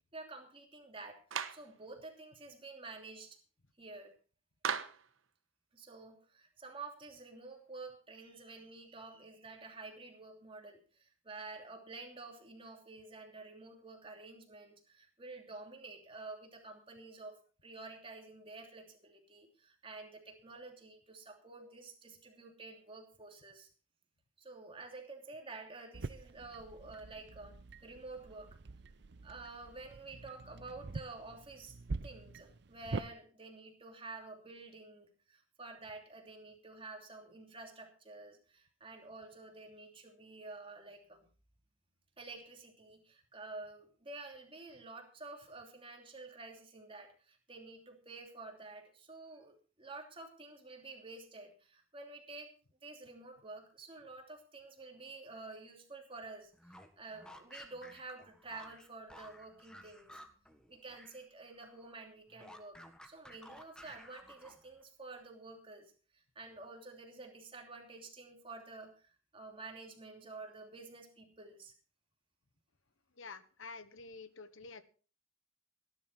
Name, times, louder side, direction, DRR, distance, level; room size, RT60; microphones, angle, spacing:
voice 1, 0.1-1.2 1.5-3.4 3.8-4.1 5.7-23.7 24.4-28.6 29.2-41.2 42.2-52.5 52.8-60.2 60.7-62.8 63.0-71.7, right 3 dB, 25° right, 3 dB, 2.9 m, -50 dB
Clapping, 1.3-1.7 4.6-5.1, right 7 dB, 80° right, 1.2 m, -36 dB
sound 1, 25.9-33.1, right 3 dB, 55° right, 0.6 m, -45 dB
sound 2, 56.5-61.2 61.5-64.8, equal, 5° left, 1.5 m, -55 dB
voice 2, 73.2-74.8, left 4 dB, 75° left, 13 dB, 1.2 m, -49 dB
18.0 x 11.0 x 4.4 m, 0.37 s
head